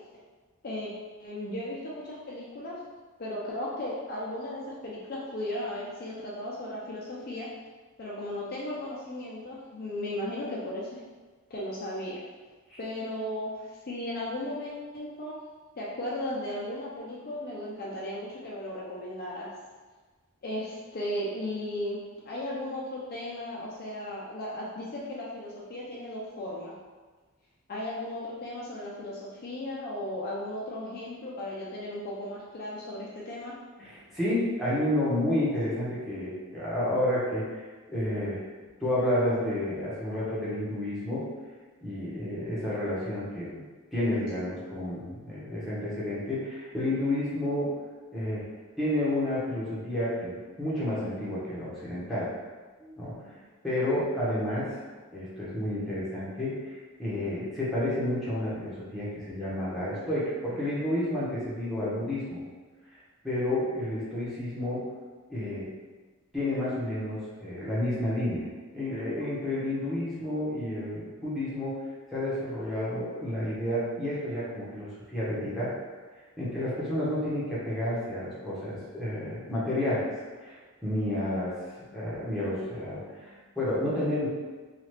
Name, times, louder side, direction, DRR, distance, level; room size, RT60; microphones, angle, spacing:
voice 1, 1.2-2.8 3.2-7.5 8.0-11.0 11.5-12.2 12.8-13.5 13.9-15.4 15.8-19.5 20.4-26.7 27.7-33.5, left 1 dB, 40° left, -5 dB, 0.4 m, -36 dB
voice 2, 33.8-38.4 38.8-41.3 41.8-43.5 43.9-47.7 48.1-48.4 48.8-52.3 52.8-53.4 53.6-54.7 55.1-62.4 63.2-64.8 65.3-65.6 66.3-68.4 68.7-71.8 72.1-75.7 76.4-80.0 80.4-84.3, left 1 dB, ahead, -10 dB, 0.8 m, -30 dB
2.9 x 2.4 x 3.1 m, 1.4 s
head